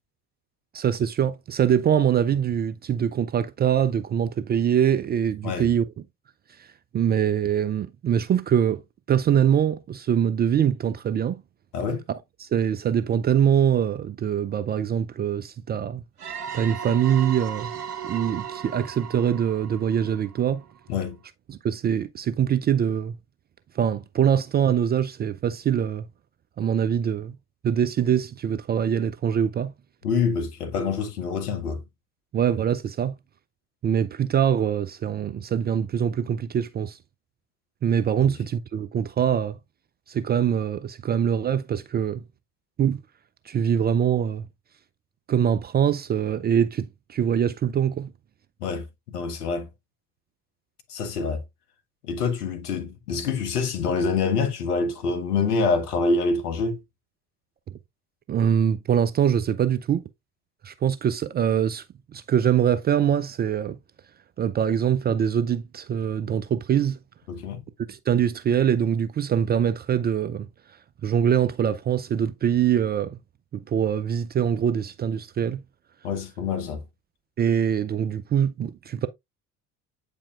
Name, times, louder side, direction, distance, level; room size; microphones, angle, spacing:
voice 1, 0.7-5.8 6.6-6.7 6.9-8.8 9.1-11.4 12.4-16.0 16.5-17.7 18.0-20.6 21.5-23.2 23.8-26.1 26.6-27.4 27.6-29.7 32.3-33.1 33.8-37.0 37.8-39.6 40.1-42.2 42.8-43.0 43.5-44.5 45.3-48.1 58.3-60.1 60.6-61.8 62.1-63.8 64.4-67.0 67.9-70.5 71.0-73.2 73.5-75.6 77.4-79.1, right 9 dB, 25° right, 0.4 m, -23 dB
sound 1, 16.2-20.8, right 8 dB, 80° right, 1.4 m, -37 dB
voice 2, 30.0-31.8 48.6-49.7 50.9-51.4 52.0-56.8 67.3-67.6 76.0-76.8, left 4 dB, 75° left, 1.4 m, -26 dB
8.4 x 5.0 x 2.4 m
figure-of-eight pair, 65°, 46 cm